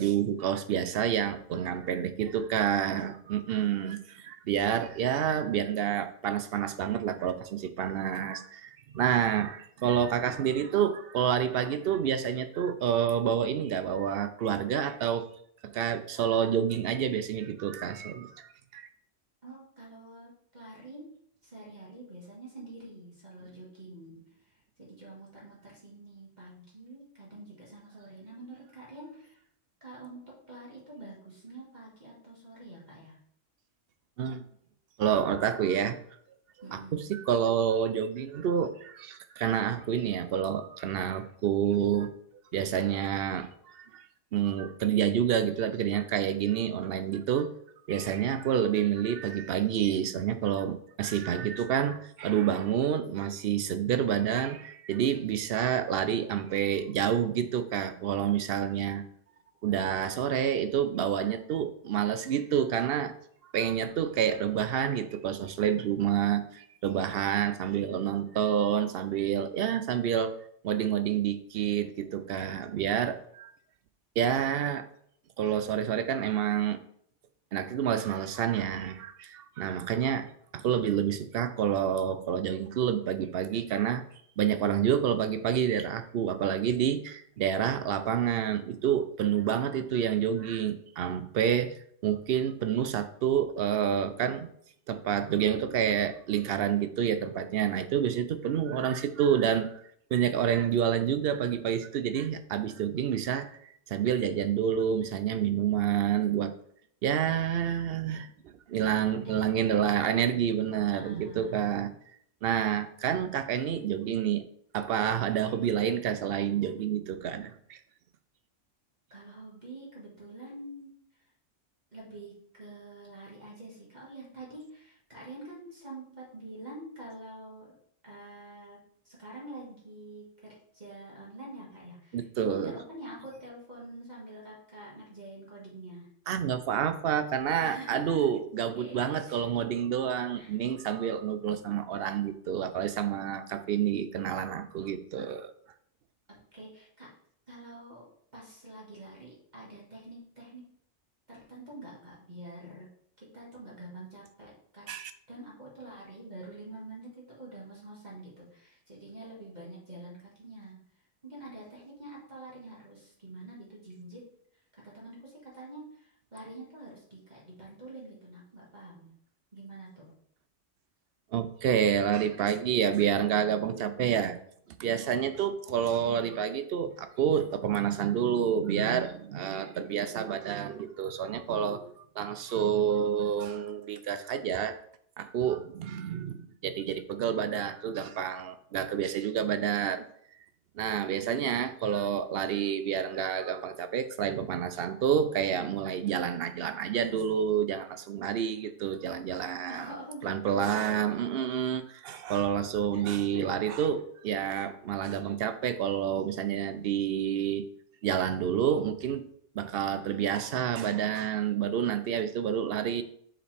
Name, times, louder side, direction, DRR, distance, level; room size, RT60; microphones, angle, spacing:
voice 1, 0.0-15.3 15.6-18.9 34.2-34.4 35.0-36.0 36.7-42.1 42.5-44.1 44.3-47.5 47.9-59.0 59.6-63.1 63.4-70.4 70.6-73.5 74.2-74.9 75.4-76.8 77.5-84.0 84.4-91.7 92.0-94.5 94.9-99.8 100.1-103.5 103.9-106.5 107.0-111.9 112.4-114.4 114.7-117.8 132.1-132.7 136.3-145.5 154.9-155.1 171.3-174.4 174.8-184.8 185.2-190.0 190.8-199.9 200.2-207.6 208.0-209.2 209.5-213.0, right 9 dB, 60° right, 11 dB, 0.7 m, -28 dB
voice 2, 19.4-21.1 21.4-24.2 24.8-29.4 29.8-33.2 36.6-37.0 109.2-109.5 110.9-111.7 119.1-120.9 121.9-127.8 128.0-128.8 129.1-136.1 137.6-138.3 138.8-139.5 140.3-140.6 146.3-147.1 147.5-148.0 148.3-150.6 151.3-152.9 153.2-154.9 155.3-160.8 161.2-164.2 164.7-169.1 169.5-170.1 175.8-176.4 199.7-201.5 202.9-203.0 203.3-203.4 209.9-210.3, right 2 dB, 35° right, -5 dB, 1.9 m, -46 dB
6.9 x 5.1 x 3.4 m, 0.66 s
omnidirectional pair, 1.2 m